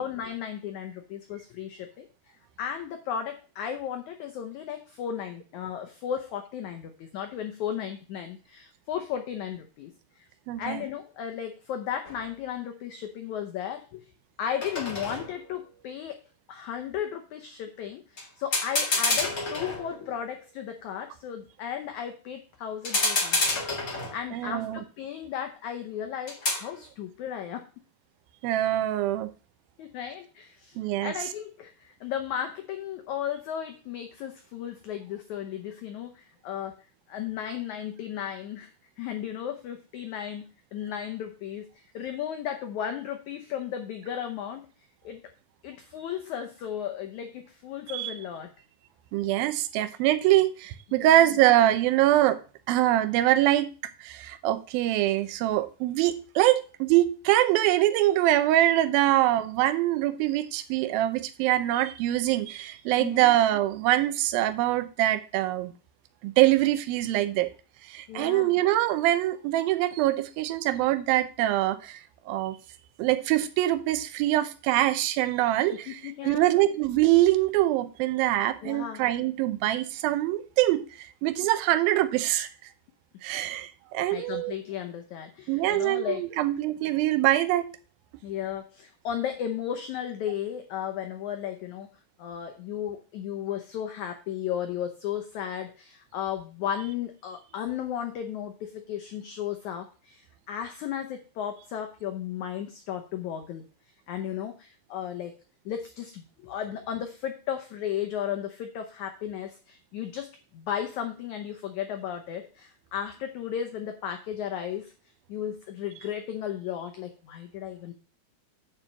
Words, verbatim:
nine ninety-nine rupees was free shipping, and the product I wanted is only like four nine uh, four forty-nine rupees, not even four ninety-nine, four forty-nine rupees. And you Okay. know uh, like for that ninety-nine rupees shipping was there. I didn't wanted to pay one hundred rupees shipping, so I added two more products to the cart, so and I paid one thousand two hundred. And after Oh. paying that, I realized how stupid I am. Oh. Right? And I Yes. think the marketing also, it makes us fools like this only. This, you know, uh, a nine ninety-nine and you know fifty-nine nine rupees. Removing that one rupee from the bigger amount, it it fools us so like it fools us a lot. Yes, definitely. Because, uh, you know, uh, they were like, okay, so we like we can do anything to avoid the one rupee which we uh, which we are not using, like the ones about that uh, delivery fees like that. And Yeah. you know, when when you get notifications about that uh, of like fifty rupees free of cash and all, we were like willing to open the app and Yeah. trying to buy something which is of one hundred rupees. And I completely understand. You yes, know, and like completely we'll buy that. yeah, on the emotional day, uh, whenever like you know, uh, you you were so happy or you were so sad, uh, one uh, unwanted notification shows up. As soon as it pops up, your mind start to boggle, and you know, uh, like let's just on, on the fit of rage or on the fit of happiness, you just buy something and you forget about it. After two days, when the package arrives, you will s- regretting a lot, like why did I even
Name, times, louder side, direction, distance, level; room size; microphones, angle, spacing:
voice 1, 0.0-2.1 2.6-10.3 10.6-14.1 14.4-16.2 16.5-27.7 29.8-38.7 39.0-40.4 40.7-44.7 45.0-45.3 45.6-48.5 51.0-51.3 63.0-63.3 68.1-68.5 75.9-76.5 78.6-79.0 84.1-86.2 88.2-91.9 92.2-103.6 104.1-105.4 105.7-114.9 115.3-117.9, left 9 dB, 75° left, 1.7 m, -35 dB
voice 2, 10.5-10.8 24.3-24.8 28.4-29.3 30.8-31.1 47.9-48.1 49.1-52.4 52.7-53.7 54.0-65.7 66.2-67.5 67.8-72.0 72.3-72.6 73.0-82.5 83.2-84.5 85.5-87.7, right 14 dB, 80° right, 2.5 m, -24 dB
sound 1, 12.0-12.3 14.6-15.6 18.2-18.3 18.5-20.3 22.8-24.4 26.3-26.7, left 2 dB, 35° left, 1.5 m, -29 dB
8.9 x 4.4 x 7.1 m
omnidirectional pair, 4.3 m